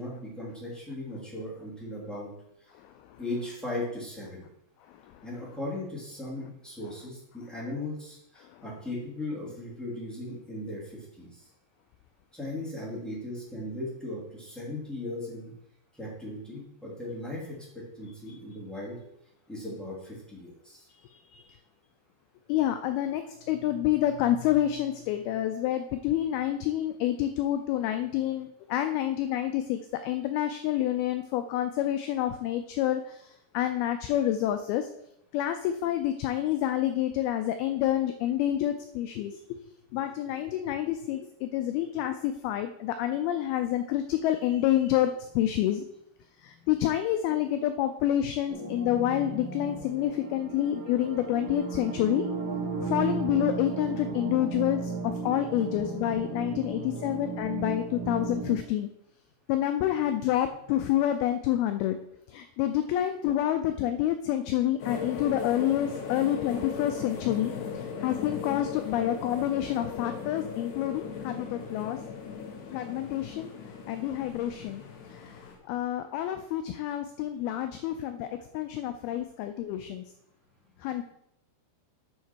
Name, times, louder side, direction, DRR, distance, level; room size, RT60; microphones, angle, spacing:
voice 1, 0.0-2.3 3.2-4.5 5.2-11.4 12.3-15.5 16.0-19.0 19.5-20.9 56.9-57.0, left 1 dB, ahead, -7 dB, 1.9 m, -37 dB
voice 2, 2.7-3.2 4.9-5.3 8.4-8.6 20.9-21.6 22.5-34.9 35.3-39.6 39.9-45.8 46.4-52.3 52.8-58.9 59.5-62.0 62.3-72.0 72.7-74.8 75.1-78.3 78.5-80.0 80.8-81.1, left 12 dB, 90° left, 8 dB, 2.1 m, -28 dB
sound 1, 48.5-58.6, right 4 dB, 70° right, 3.2 m, -35 dB
sound 2, 64.8-75.6, left 6 dB, 65° left, 2.1 m, -38 dB
9.3 x 5.8 x 4.6 m, 0.79 s
omnidirectional pair, 4.9 m